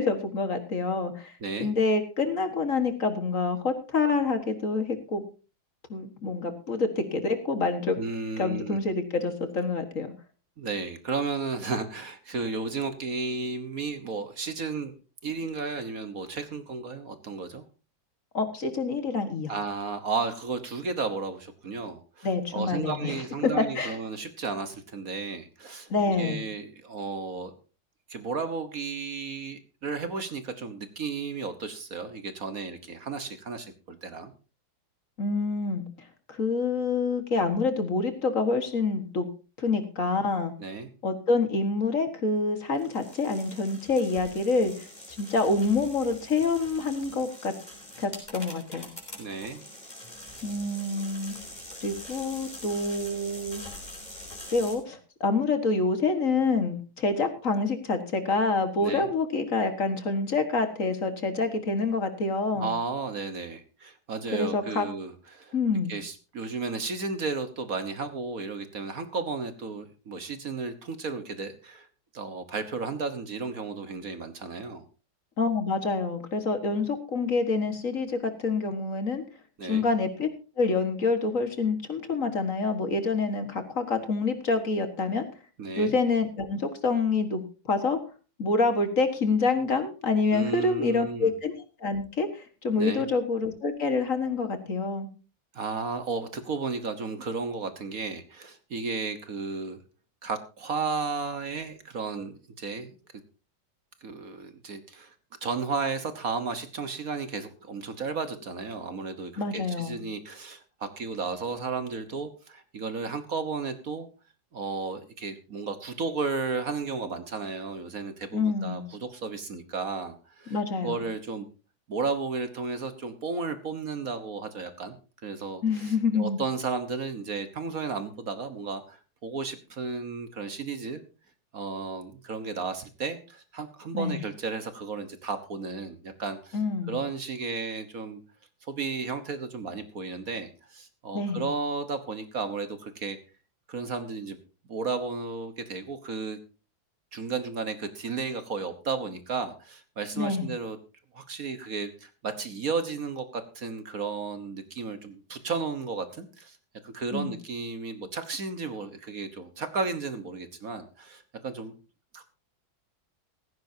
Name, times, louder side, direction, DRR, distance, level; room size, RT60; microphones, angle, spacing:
voice 1, 0.0-1.3 1.6-5.2 5.9-8.0 8.4-10.1 18.3-19.5 22.2-24.0 25.9-26.4 35.2-35.8 36.3-39.3 39.6-40.5 41.0-44.9 45.2-47.5 48.0-48.9 50.4-51.3 51.8-53.6 54.5-62.7 64.3-64.9 65.5-66.0 75.4-79.2 79.7-80.3 80.6-85.2 85.8-87.4 87.7-88.0 88.4-91.5 91.8-95.1 109.4-110.0 118.3-118.8 120.5-121.0 125.6-126.4 133.9-134.2 136.5-137.0 141.1-141.5 150.2-150.5 157.1-157.3, left 3 dB, 45° left, 8 dB, 1.9 m, -27 dB
voice 2, 1.4-1.7 8.0-8.8 10.6-15.0 15.2-17.6 19.5-22.3 22.5-27.5 28.1-34.3 40.6-40.9 49.2-49.6 58.8-59.1 62.5-65.5 65.9-71.9 72.1-74.9 79.6-79.9 85.6-85.9 90.3-91.3 92.8-93.1 95.5-99.8 100.2-103.0 104.0-105.1 105.4-114.1 114.5-120.6 120.8-121.5 121.9-124.9 125.2-131.0 131.5-136.6 136.9-138.2 138.7-143.2 143.7-144.4 144.7-146.4 147.1-150.8 151.1-156.6 156.8-161.7 162.1-162.2, right 4 dB, 50° right, 10 dB, 1.6 m, -33 dB
sound 1, 42.7-54.7, left 1 dB, 20° left, 4.7 m, -44 dB
16.0 x 15.5 x 2.8 m, 0.33 s
omnidirectional pair, 2.1 m